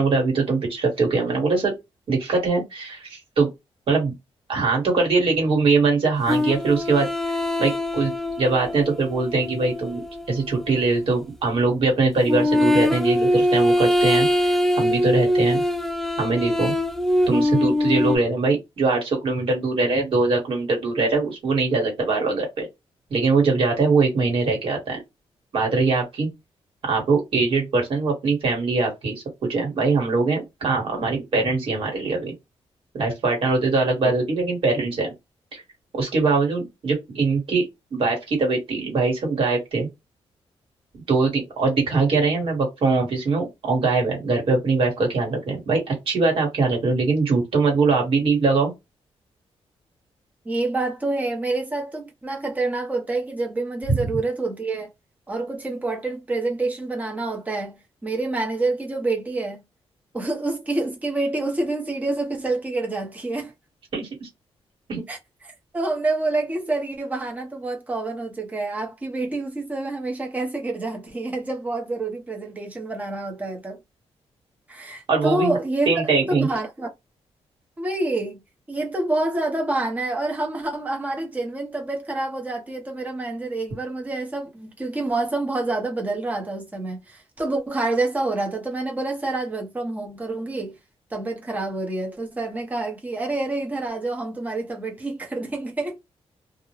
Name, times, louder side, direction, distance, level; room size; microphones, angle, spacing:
voice 1, 0.0-1.7 2.1-3.5 3.9-4.1 4.5-7.1 7.6-8.1 8.4-15.6 16.2-16.7 17.3-22.7 23.1-25.0 25.5-26.3 26.8-29.1 29.5-32.3 32.9-35.1 35.5-35.6 35.9-37.6 37.9-39.9 41.1-48.7 63.9-64.3 64.9-65.0 75.1-75.6 75.9-76.5, right 3 dB, 55° right, 1.4 m, -22 dB
sound 1, 6.3-11.3 12.3-18.2, left 1 dB, 5° left, 0.3 m, -23 dB
voice 2, 50.4-54.9 55.3-59.6 60.1-63.5 65.1-65.2 65.4-73.8 74.7-75.9 76.2-76.9 77.8-78.4 78.7-90.7 91.1-96.0, right 2 dB, 15° right, 0.7 m, -27 dB
2.4 x 2.1 x 3.0 m
wide cardioid pair, 170°, 11 cm